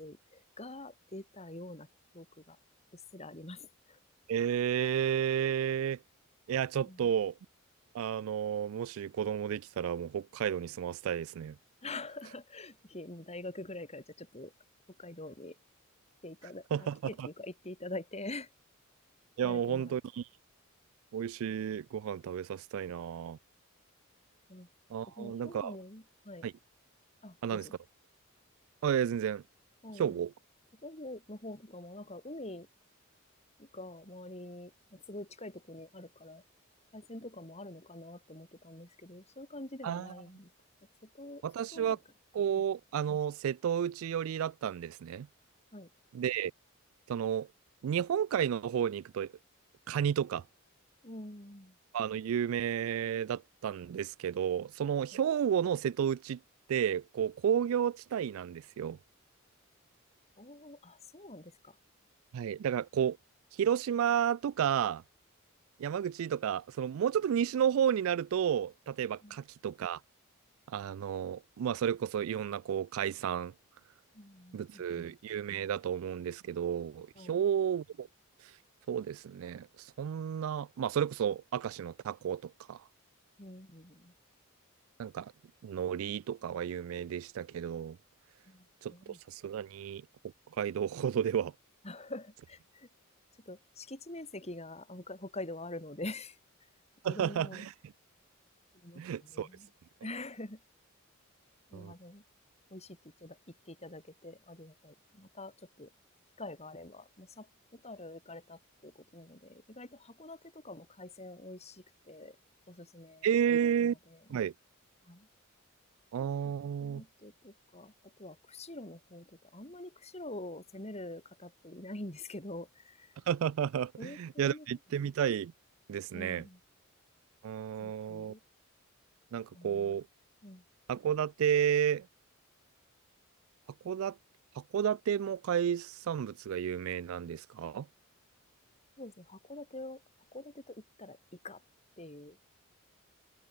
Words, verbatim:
が出たような記憶がうっすらあります。えー、いや、ちょっと、あの、もし子供できたらもう北海道に住まわせたいですね。大学ぐらいからじゃあちょっと北海道に来ていただ来てっていうか行っていただいて。いや、もう本当に美味しいご飯食べさせたいな。あ、なんか、はい。あ、何ですか？あ、いや、全然。兵庫兵庫の方とかもなんか海が周りにすごい近いところにあるから海鮮とかもあるのかなって思ってたんですけど、そういう感じではないんですか？私はこうあの瀬戸内寄りだったんですね。はい、でその日本海の方に行くとカニとか、うん、あの有名だったんですけど、その兵庫の瀬戸内ってこう工業地帯なんですよ。おあ、そうなんですか。はい、だからこう広島とか山口とかそのもうちょっと西の方になると例えば牡蠣とかあのまあそれこそいろんなこう海産物有名だと思うんですけど、兵庫そうですね、そんなまあそれこそ明石のタコとか、うん、なんか海苔とかは有名でしたけど、ちょっとさすがに北海道ほどではちょっと敷地面積が北海道はあるのでそうですねうん、美味しいって言っていただけてありがたいです。またちょっと機会があれば、小樽行かれたっていうことなので、意外と函館とかも海鮮美味しくておすすめなので、えー、はい。あ函館とか、あとは釧路の方とか、あんまり釧路を攻める方っていないんですけどいやでも行ってみたいですね。うん、あなんかこう、うん函館、函館、函館も海産物が有名なんですか？そうですね、函館を、函館と言ったらイカっていう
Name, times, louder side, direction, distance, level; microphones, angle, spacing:
voice 1, 0.0-1.9 2.1-2.6 2.9-4.0 6.9-7.1 11.8-14.5 15.0-15.6 16.2-18.5 19.4-20.0 24.5-24.7 25.0-26.5 27.2-27.7 29.8-30.2 30.7-32.7 33.6-36.4 36.9-40.5 41.0-41.4 41.7-42.0 45.7-45.9 51.0-51.7 55.1-55.2 60.4-61.8 69.2-69.4 74.1-75.1 77.1-77.4 83.4-84.1 88.5-89.2 91.8-92.9 93.4-96.4 97.0-97.7 98.7-99.7 100.0-100.6 101.7-102.2 102.7-105.9 106.4-112.4 112.7-113.3 113.8-114.4 115.0-115.3 116.4-116.5 116.8-117.9 118.2-123.2 124.0-124.7 126.1-126.6 127.8-128.4 129.5-130.0 130.4-130.6 139.0-140.0 140.3-141.6 142.0-142.4, left 2 dB, 30° left, 4.7 m, -46 dB
voice 2, 4.3-6.0 6.5-7.3 7.9-11.6 16.7-17.3 19.4-20.2 21.1-23.4 24.9-25.8 26.4-26.5 27.4-27.7 28.8-29.4 30.0-30.3 39.8-40.1 41.4-42.0 42.3-45.3 46.1-46.5 47.1-47.5 47.8-49.3 49.9-50.4 51.9-56.4 56.7-59.0 62.3-63.2 63.5-65.0 65.8-70.0 70.7-73.5 74.5-78.1 78.9-82.8 85.0-85.3 85.6-88.0 88.8-90.1 90.6-91.5 97.0-97.7 99.0-99.5 101.7-101.9 113.2-114.0 114.3-114.5 116.1-117.0 123.3-125.5 125.9-126.4 127.4-128.3 129.3-130.1 130.9-132.1 133.8-134.2 134.6-137.9, right 8 dB, 75° right, 0.3 m, -32 dB
head